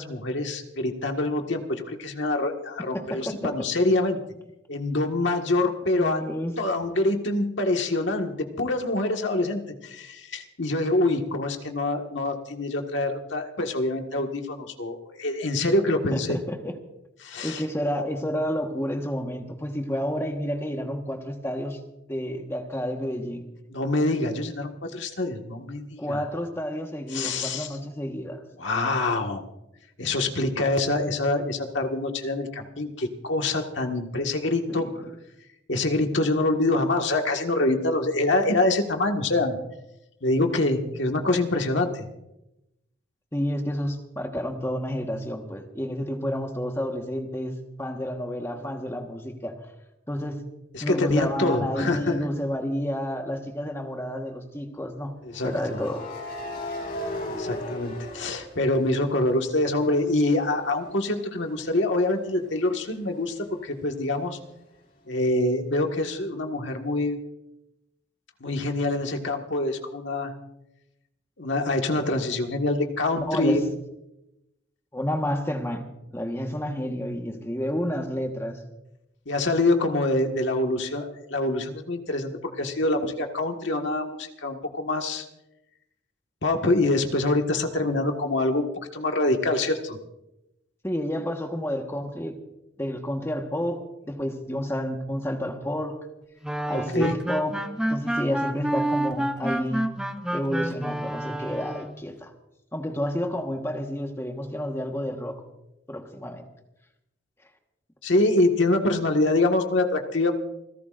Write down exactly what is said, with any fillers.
mujeres gritando al mismo tiempo, yo creí que se me iban a, a romper los tímpanos, seriamente, en do mayor, pero a todo un grito impresionante, puras mujeres adolescentes. Y yo dije, uy, ¿cómo es que no, no tiene yo traer, pues obviamente audífonos? O, en serio que lo pensé. Es que eso era, eso era la locura en su momento. Pues si fue ahora y mira que llenaron cuatro estadios de, de acá de Medellín. No me digas, ellos llenaron cuatro estadios, no me digas. Cuatro estadios seguidos, cuatro noches seguidas. ¡Wow! Eso explica esa, esa, esa tarde noche ya en el camping. Qué cosa tan impresa, ese grito, ese grito yo no lo olvido jamás. O sea, casi nos revienta los... Era, era de ese tamaño, o sea, le digo que, que es una cosa impresionante. Sí, es que esos marcaron toda una generación, pues, y en ese tiempo éramos todos adolescentes, fans de la novela, fans de la música, entonces... Es que tenían todo. Dulce María, las chicas enamoradas de los chicos, ¿no? Era de todo. Exactamente. Pero me hizo acordar ustedes, hombre, y a, a un concierto que me gustaría, obviamente el de Taylor Swift me gusta porque, pues, digamos, eh, veo que es una mujer muy, muy genial en ese campo, es como una... Una, ha hecho una transición genial de country. No, una mastermind, la vieja es una genio y escribe unas letras. Y ha salido como de, de la evolución, la evolución es muy interesante porque ha sido la música country a una música un poco más pop y después ahorita está terminando como algo un poquito más radical, ¿cierto? Sí, ella pasó como del country, del country al pop, después dio un, sal, un salto al folk, al street pop, entonces sí, ella siempre está como ahí evolucionando, no se queda ahí quieta. Aunque todo ha sido como muy parecido, esperemos que nos dé algo de rock próximamente. Sí, y tiene una personalidad, digamos, muy atractiva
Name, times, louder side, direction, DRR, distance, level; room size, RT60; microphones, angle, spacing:
voice 1, 0.0-4.2 4.7-6.2 6.6-16.4 17.2-17.6 23.7-26.2 27.1-27.7 28.6-29.4 30.0-34.9 35.7-39.6 40.2-42.1 50.7-52.2 55.2-55.5 57.3-64.4 65.1-67.2 68.4-70.3 71.4-73.6 79.2-85.2 86.4-88.7 88.9-90.0 96.7-97.2 108.0-110.3, left 2 dB, 60° left, 3 dB, 1.7 m, -25 dB
voice 2, 2.9-3.4 6.0-6.5 16.1-16.8 17.4-21.8 22.1-23.4 26.0-28.4 34.8-34.9 43.3-49.6 50.1-50.4 50.8-56.0 73.3-73.6 74.9-78.6 90.8-92.4 92.8-96.0 96.7-97.6 97.9-99.9 100.3-102.3 102.7-105.4 105.9-106.5, equal, 15° left, 3 dB, 1.4 m, -30 dB
sound 1, 52.2-52.3 55.3-59.2 59.6-63.2, left 1 dB, 45° left, 5.1 m, -37 dB
sound 2, 96.4-102.0, right 1 dB, 5° right, 0.8 m, -29 dB
28.5 x 16.5 x 2.6 m, 0.90 s
head